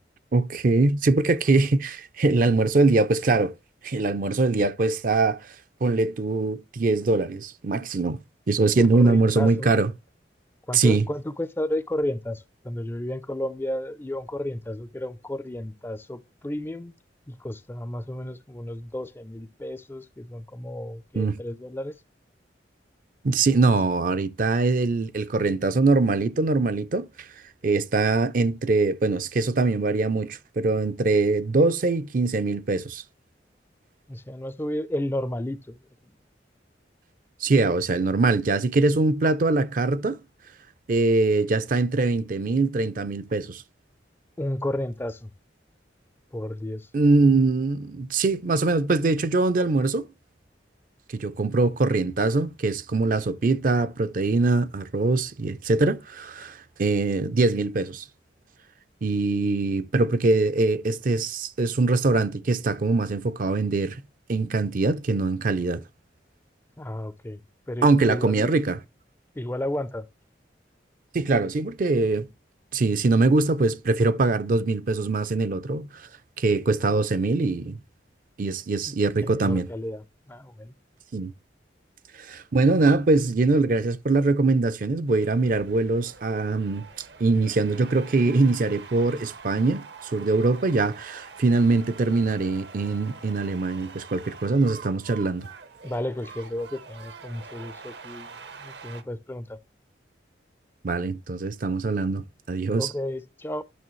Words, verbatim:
Ok, sí, porque aquí el almuerzo del día, pues claro, el almuerzo del día cuesta, ponle tú diez dólares máximo. Y eso siendo un almuerzo muy Corrientazo. caro. ¿Cuánto, Sí, cuánto cuesta ahora el corrientazo? Cuando yo vivía en Colombia, iba a un corrientazo que era un corrientazo premium y costaba más o menos como unos doce mil pesos, que son como, ¿qué? mm, tres dólares. sí, no, ahorita el, el corrientazo normalito, normalito, eh, está entre, bueno, es que eso también varía mucho, pero entre doce y quince mil pesos. O sea, no ha subido el normalito. Sí, o sea, el normal. Ya si quieres un plato a la carta, eh, ya está entre veinte mil, treinta mil pesos. Un corrientazo, por Dios. Mm, sí, más o menos. Pues de hecho yo donde almuerzo, que yo compro corrientazo, que es como la sopita, proteína, arroz y etcétera, eh, diez mil pesos. Y, pero porque eh, este es, es un restaurante que está como más enfocado a vender en cantidad que no en calidad. Ah, ok. Pero, Aunque pero la comida igual, es rica. igual aguanta. Sí, claro, sí, porque sí, si no me gusta, pues prefiero pagar dos mil pesos más en el otro, que cuesta doce mil y, y es, y es, y es rico Tiene mejor también. calidad. Ah, bueno. Sí. Bueno, nada, pues Gino, gracias por las recomendaciones. Voy a ir a mirar vuelos a, mm, iniciando, yo creo que iniciaré por España, sur de Europa, y ya finalmente terminaré en, en Alemania. Pues cualquier cosa nos estamos charlando. Vale, cualquier duda que tengas, con mucho gusto aquí, aquí me puedes preguntar. Vale, entonces estamos hablando. Ok, Adiós. chao.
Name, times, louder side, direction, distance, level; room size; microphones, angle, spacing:
voice 1, 0.3-3.5 3.8-5.4 5.8-8.2 8.5-9.9 10.7-11.0 21.2-21.3 23.2-27.3 27.6-33.0 37.4-40.2 40.9-43.6 46.9-50.1 51.1-58.0 59.0-64.0 64.3-65.8 67.8-68.8 71.1-72.3 72.7-76.1 76.4-77.8 78.4-79.7 81.1-81.3 82.2-95.5 100.8-102.9, right 3 dB, 50° right, 0.5 m, -23 dB
voice 2, 8.8-9.7 10.7-16.9 17.3-22.0 34.1-35.8 36.0-36.1 44.4-45.3 46.3-46.9 66.8-67.4 67.7-68.6 69.3-70.1 78.9-80.7 95.8-99.6 102.7-103.6, left 1 dB, 10° left, 0.4 m, -32 dB
sound 1, 85.1-99.0, right 4 dB, 65° right, 0.9 m, -45 dB
11.0 x 6.2 x 3.1 m
head